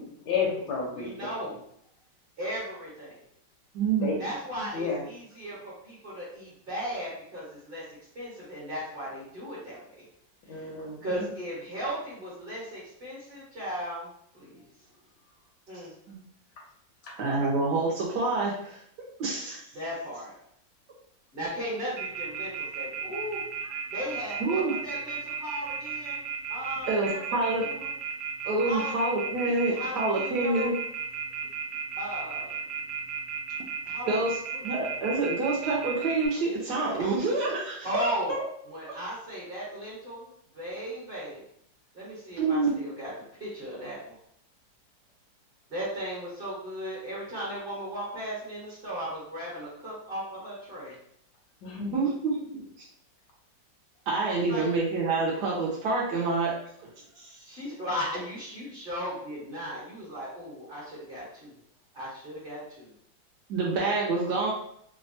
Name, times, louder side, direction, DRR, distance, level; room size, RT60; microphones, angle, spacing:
voice 1, 0.3-1.5 4.0-4.2 4.7-5.0 10.5-11.3 50.9-51.0 51.6-51.9, left 5 dB, 70° left, -1 dB, 1.1 m, -31 dB
voice 2, 0.9-1.5 2.4-3.1 4.2-7.8 8.1-9.8 10.5-10.7 11.0-14.1 14.3-14.6 15.7-15.9 19.7-20.3 21.3-23.4 23.9-26.2 26.5-27.8 28.6-28.9 29.4-30.7 32.0-32.5 33.8-34.1 37.8-38.3 38.7-40.3 40.5-41.4 41.9-43.1 43.4-44.2 45.7-50.9 54.4-54.6 57.5-61.5 61.9-62.9, equal, 35° right, -8 dB, 0.9 m, -36 dB
voice 3, 3.7-4.1 16.1-16.2 17.2-18.8 19.2-19.7 24.4-24.7 26.9-27.6 28.4-30.7 34.1-34.4 34.6-38.4 42.4-42.8 51.9-52.6 54.1-56.5 57.2-57.5 63.5-64.5, right 3 dB, 70° right, -3 dB, 1.1 m, -27 dB
Telephone, 22.0-36.3, right 7 dB, 90° right, 1.3 m, -34 dB
3.3 x 2.1 x 2.6 m, 0.70 s
omnidirectional pair, 2.1 m